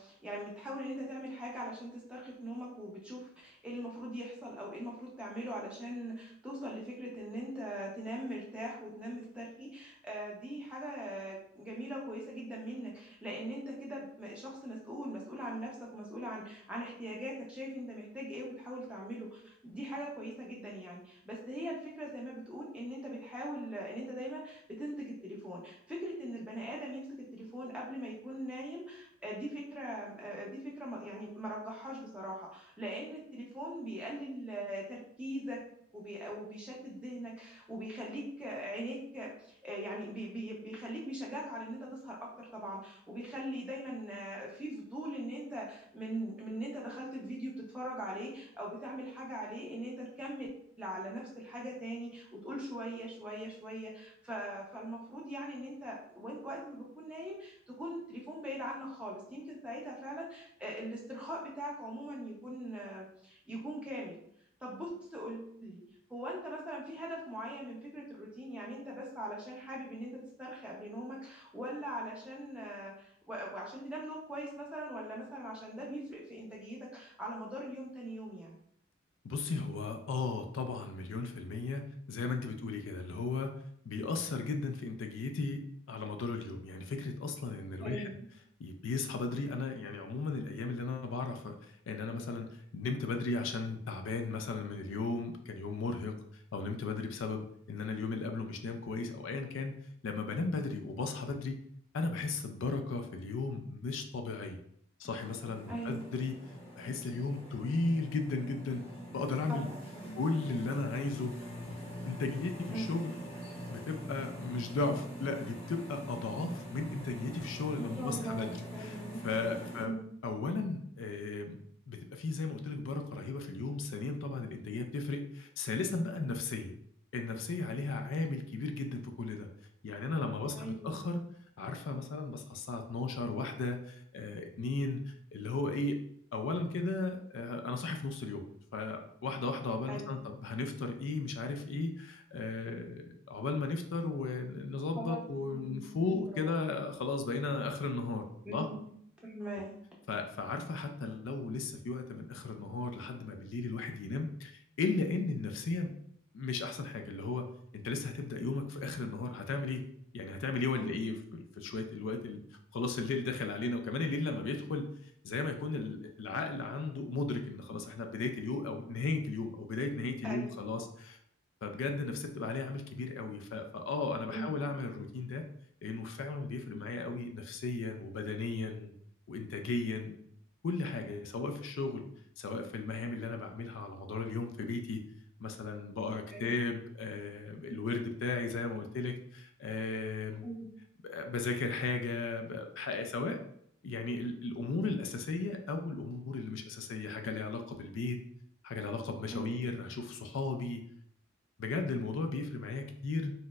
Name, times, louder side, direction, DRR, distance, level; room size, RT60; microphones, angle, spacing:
voice 1, 0.0-35.6 35.9-50.5 50.8-64.1 64.6-65.8 66.1-78.6 87.8-88.3 105.7-106.0 109.5-110.2 112.7-112.9 117.8-119.2 119.8-120.0 130.5-131.0 139.9-140.2 144.9-146.5 148.4-148.9 149.2-149.7 160.8-161.2 170.2-170.7 174.3-174.6 186.3-186.7 190.4-190.7 199.3-199.5, right 1 dB, 5° right, -3 dB, 0.7 m, -41 dB
voice 2, 79.2-83.5 83.9-85.6 85.9-88.1 88.6-99.7 100.0-101.6 101.9-104.6 105.0-106.3 106.8-108.8 109.1-109.7 110.2-111.3 112.1-113.1 113.7-118.5 118.8-119.0 119.2-119.9 120.2-121.6 121.9-126.7 127.1-129.5 129.8-131.2 131.6-136.0 136.3-138.4 138.7-148.7 150.1-155.9 156.3-157.4 157.7-159.8 160.1-162.4 162.7-171.2 171.6-175.4 175.8-178.9 179.3-180.2 180.6-182.0 182.4-185.0 185.4-190.5 191.0-193.4 193.8-198.2 198.6-200.8 201.6-203.3, left 3 dB, 75° left, 5 dB, 0.4 m, -36 dB
sound 1, 105.2-119.8, equal, 30° left, 0.7 m, -44 dB
4.0 x 2.1 x 2.3 m, 0.68 s
head